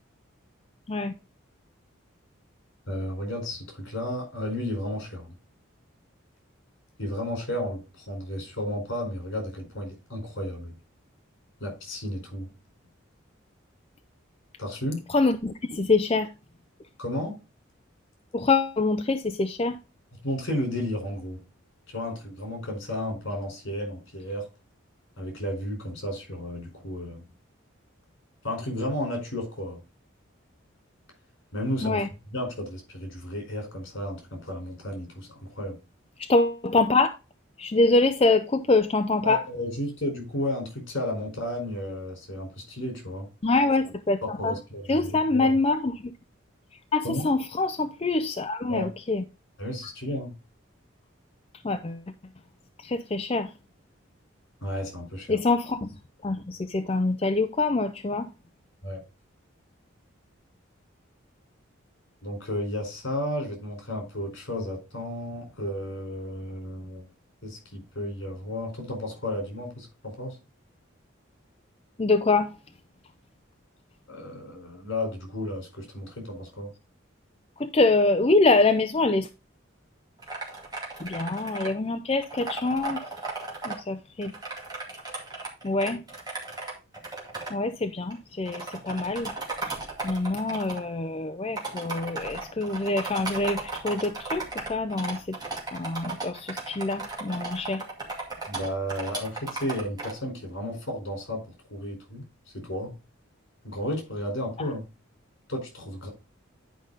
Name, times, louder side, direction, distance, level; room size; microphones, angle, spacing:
voice 1, 2.9-5.3 7.0-10.7 11.6-12.5 14.6-15.0 17.0-17.3 20.2-21.4 21.9-24.5 25.2-27.2 28.4-29.8 31.5-32.0 32.3-35.8 39.2-43.3 44.2-45.5 47.0-47.2 48.7-48.9 49.6-50.3 54.6-55.4 58.8-59.0 62.2-67.0 67.4-70.4 74.1-76.7 98.5-101.4 101.7-102.2 102.5-103.0 103.6-104.8 105.5-106.1, left 1 dB, 65° left, 4.6 m, -33 dB
voice 2, 15.1-16.3 18.3-19.8 31.8-32.1 36.2-37.2 37.6-39.4 43.4-44.6 44.9-46.1 46.9-49.2 51.6-52.0 52.8-53.5 55.3-55.9 56.2-58.3 72.0-72.6 77.6-79.3 81.0-83.1 83.6-84.3 85.6-86.0 87.5-89.3 89.6-95.4 95.7-97.8 104.6-104.7, left 3 dB, 30° left, 0.5 m, -25 dB
sound 1, 80.2-81.7 82.2-83.8 84.2-87.5 88.1-88.2 88.5-90.8 91.6-100.1, right 3 dB, 20° right, 2.3 m, -35 dB
10.0 x 5.2 x 4.0 m
head